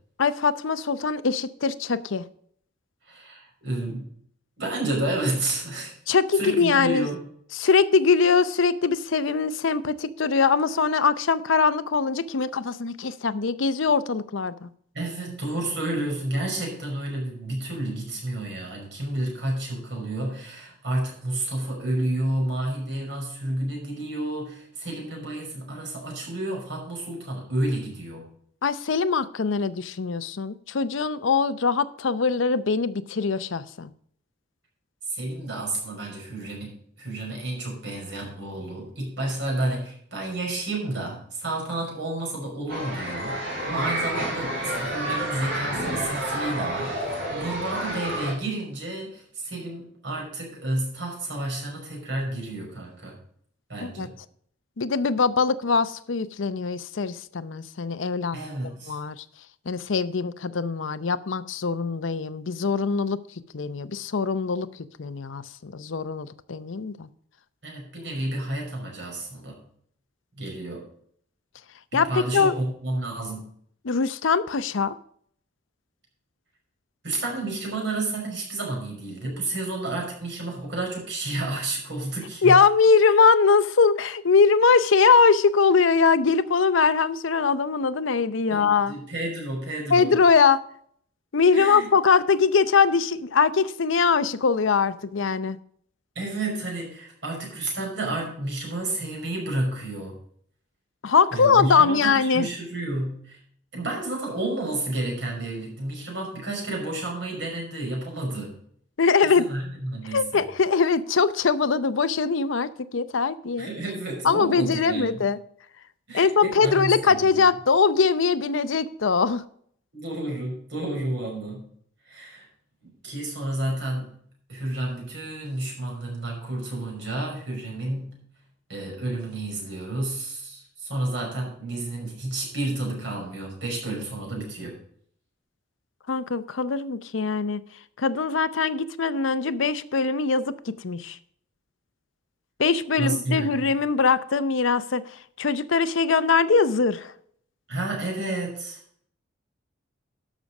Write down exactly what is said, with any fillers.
Ay Fatma Sultan eşittir Chucky. Ee, Bence de evet. Chucky gibi Sürekli yani gülüyor. sürekli gülüyor, sürekli bir sevimli, sempatik duruyor ama sonra akşam karanlık olunca kimin kafasına kessem diye geziyor ortalıklarda. Evet, doğru söylüyorsun. Gerçekten öyle bir, bir türlü gitmiyor yani. Kim bilir kaç yıl kalıyor. Artık Mustafa ölüyor. Mahidevran sürgüne diliyor. Selim'le Bayez'in arası açılıyor. Fatma Sultan öyle gidiyor. Ay Selim hakkında ne düşünüyorsun? Çocuğun o rahat tavırları beni bitiriyor şahsen. Selim de aslında bence Hürrem'in Hürrem'e en çok benzeyen oğlu. İlk başlarda hani ben yaşayayım da saltanat olmasa da olur diyor. Ama aynı zamanda mesela Hürrem'in zekası ve sinirliliği de var. Nurbanu devreye girince Selim artık e, taht savaşlarına tekrar giriyor kanka. Bence. Evet. Bir de bir babalık vasfı yükleniyor ister istemez. Hani evlatlarım Evet. var. Yani sevdiğim kadın var. Yapmak zorundayım. Bir zorunluluk yükleniyor. Bir sorumluluk yükleniyor aslında. Zorunluluk demeyeyim de. Evet, bir nevi bir hayat amacı aslında geliyor. Bir Ya peki padişah o olmam lazım. Rüstem Paşa Rüstem'le Mihrimah'ın arası zaten hiçbir zaman iyi değildi. Bu sezonda artık Mihrimah o kadar çok kişiye aşık oldu ki. ya Mihrimah nasıl? Mihrimah şeye aşık oluyor ya. Gelip ona merhem süren adamın adı neydi ya? Pedro, Pedro. Pedro'ya. Mihrimah sokaktaki geçen dişi, erkek sineğe aşık oluyor artık yani. Evet, hani artık Rüstem de art Mihrimah'ı sevmeyi bırakıyor. Haklı Ee, adam Mihrimah da yani. şaşırıyor. E, Bence zaten olmaması gereken bir evlilikti. Mihrimah birkaç kere boşanmayı denedi, yapamadı. İzin Evet. vermedi annesi. Evet çok çabaladı. Boşanayım artık yeter diye. Evet, Ama olmadı yani. beceremedi. En son Hep Pedro ile annesi yüzünden. kaçacaktı. O gemiye binecekti o. Doğru, doğru valla. Ki sonra zaten Hürrem bütün düşmanlarından kurtulunca Hürrem'in e, ölümünü izliyoruz. Sonra zaten dizinin hiçbir tadı kalmıyor. Beş bölüm sonra da bitiyor. Kanka kalır mı ki yani? Kadın zaten gitmeden önce beş bölümü yazıp gitmiş. Beş Nasıl bölümde yani? Hürrem'in bıraktığı mirası. Çocuklara şey gönderdi ya zırh. Ha, evet.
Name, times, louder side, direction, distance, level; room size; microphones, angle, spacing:
voice 1, 0.2-2.2 6.1-7.1 7.5-14.7 28.6-33.9 53.8-54.1 54.8-58.4 58.9-59.2 59.7-63.2 63.5-64.7 65.0-67.1 71.9-72.6 73.8-74.9 82.4-88.9 89.9-90.6 91.3-95.6 101.0-102.5 109.0-109.4 110.1-113.7 114.2-115.4 116.1-119.4 136.1-137.6 138.0-141.2 142.6-147.1, left 5 dB, 90° left, 0.6 m, -22 dB
voice 2, 3.0-4.1 4.6-5.9 6.3-7.2 14.9-28.3 35.1-53.2 53.7-54.1 58.3-59.0 67.6-69.6 70.4-70.9 71.9-73.4 77.0-82.6 88.5-90.2 91.5-91.9 96.2-100.2 101.3-103.4 103.7-108.6 109.2-110.4 113.6-115.2 116.1-117.5 119.9-121.7 122.1-122.5 122.8-124.1 124.5-128.2 128.7-134.8 143.0-143.6 147.7-148.8, right 2 dB, 65° right, 5.5 m, -31 dB
sound 1, 42.7-48.3, right 1 dB, 50° right, 5.7 m, -29 dB
12.5 x 6.2 x 5.3 m
head